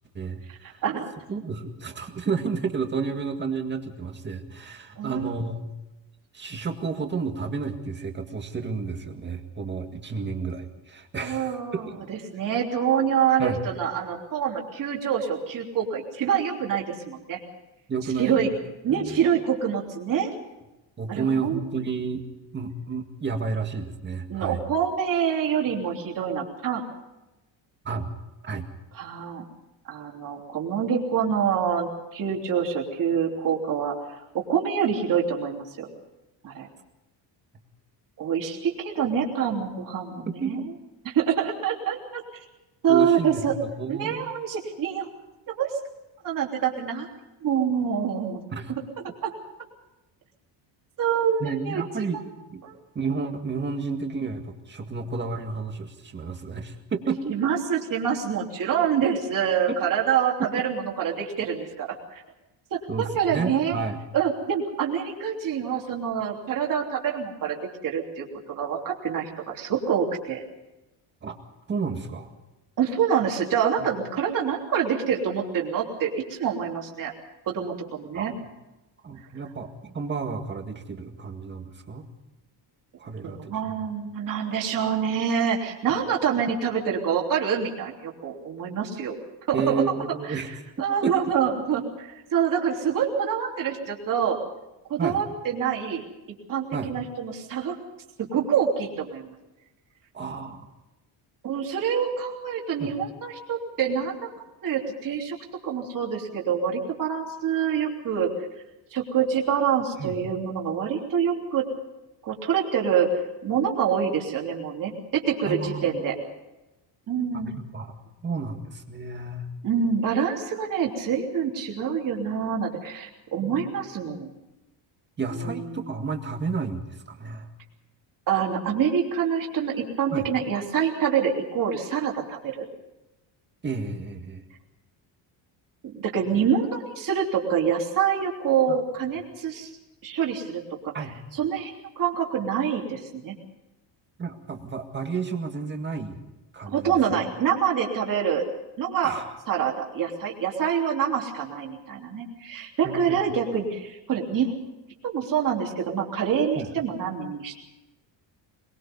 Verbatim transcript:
で、ほとんど太ってないんだけど糖尿病の患者になっちゃってまして、あの、あ主食をほとんど食べないっていう生活をしてるんですよね。このいち、にねんぐらい。そうですね。糖尿ある人はい。の、あの、糖の急上昇、急降下、一番良くないですもんね。良くないです。白い、ね、白い穀物ね。おあれ、ほん米は本当に、うん、うん、やばいらしいですね。おはい。米よりもひどいのはパン。パン。はい。パン。あの、小麦粉の急上昇、急降下は、お米よりひどいと思いますよ。あれ。美味しいけどね、パンもご飯もね。美味そうです。ね、しいんですか？美美味しい。いや、美味しいものなんてだってないもん。そんなね、にやっぱりうちの日本、日本人的にはやっぱ食のこだわりの話をしてしまいますね。します、します。もちろんです。体は食べるものからできてるんですから。そうそうですだからよね。ね、はい。うん、でもアメリカ人はその体を食べるものからできてるっていうことが分かってない人がすごく多くて。あ、そうなんですか。あ、そうなんです。じゃああなた体何からできてると思ってるのっていつも思いますね。子供とかもね。やっぱハンバーガーからできてる感じなんですか？彼ら的に。あーなんでしょうね。何のために食べてるか分かるみたいによく思いますよ。えー、そう、だからすごいこだわってる人と、こだわっはい。てない一般的なはい。人の差がすごく大きいと思います。あうんそれを考えると、あ、日本の人ってなんだかんだ言って定食とかもそうですけど、割とバランスよく、食事バランスはい。というものが割とよくこう取れてるものが多いですよね、もうね。出てくる時点あで。うあ、やん。っぱそうなんですね。うん、バランスがね、ずいぶん違うよなぁ、なんて思いますもん。野菜とかあんまり食べないんですかね。あの、アメリカの人の一般的なはい。野菜食べるイコールサラダ食べる。ええええええだから煮物にするとか、野菜をこう、加熱し処理するとか、はい。その辺の感覚ないですね。いや、あバ、バリエーションが全然ない感ほじですか？とんどない。生で食べるのがサラダ。野菜。野菜は生しかないみたいなね。だから逆に、これ日本の人もそうなんですけど、まあカレーにしても何にして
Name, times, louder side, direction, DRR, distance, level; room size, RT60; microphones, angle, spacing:
voice 1, 0.1-0.8 1.3-5.7 6.3-12.0 13.4-13.6 17.9-18.6 18.9-19.2 21.0-22.2 22.5-24.6 27.8-28.1 28.4-28.7 40.4-40.5 42.9-44.3 48.5-48.7 51.4-52.2 52.5-52.6 53.0-57.4 59.7-59.8 62.9-64.0 71.2-71.3 71.7-72.3 73.8-73.9 78.1-78.5 79.0-82.1 83.0-83.7 89.5-90.5 91.0-91.2 95.0-95.2 96.7-96.9 100.1-100.7 102.8-102.9 110.0-110.2 115.4-116.1 117.3-119.5 123.4-123.7 125.2-127.5 130.1-130.3 133.6-134.4 138.7-138.8 140.9-141.1 144.2-146.2 146.5-147.0 149.0-149.2 152.8-153.4 156.6-156.7, right 4 dB, 25° right, 5 dB, 2.0 m, -31 dB
voice 2, 5.0-5.3 11.2-11.8 12.1-17.4 18.2-18.5 18.8-20.3 21.1-21.6 24.3-26.8 29.0-29.4 29.9-35.9 36.4-36.7 38.2-40.6 41.1-42.2 42.8-43.5 43.9-45.1 45.5-45.7 46.2-47.1 47.4-48.4 48.7-48.8 49.2-49.3 51.0-52.1 52.6-52.7 57.3-62.2 62.7-63.8 64.1-67.6 67.8-70.4 72.8-77.1 77.5-78.3 83.2-89.2 89.5-89.8 90.2-94.4 94.9-96.0 96.5-97.7 98.2-99.3 101.4-104.2 104.6-105.4 105.6-108.3 108.9-111.7 112.2-116.1 117.1-117.6 119.6-124.3 125.3-125.8 128.3-132.7 135.8-139.7 140.0-140.9 141.3-143.3 146.7-148.5 148.8-149.1 149.5-154.5 155.0-157.6, right 7 dB, 45° right, 0 dB, 3.3 m, -26 dB
22.5 x 22.0 x 5.4 m, 1.0 s
cardioid pair, 170°, 45 cm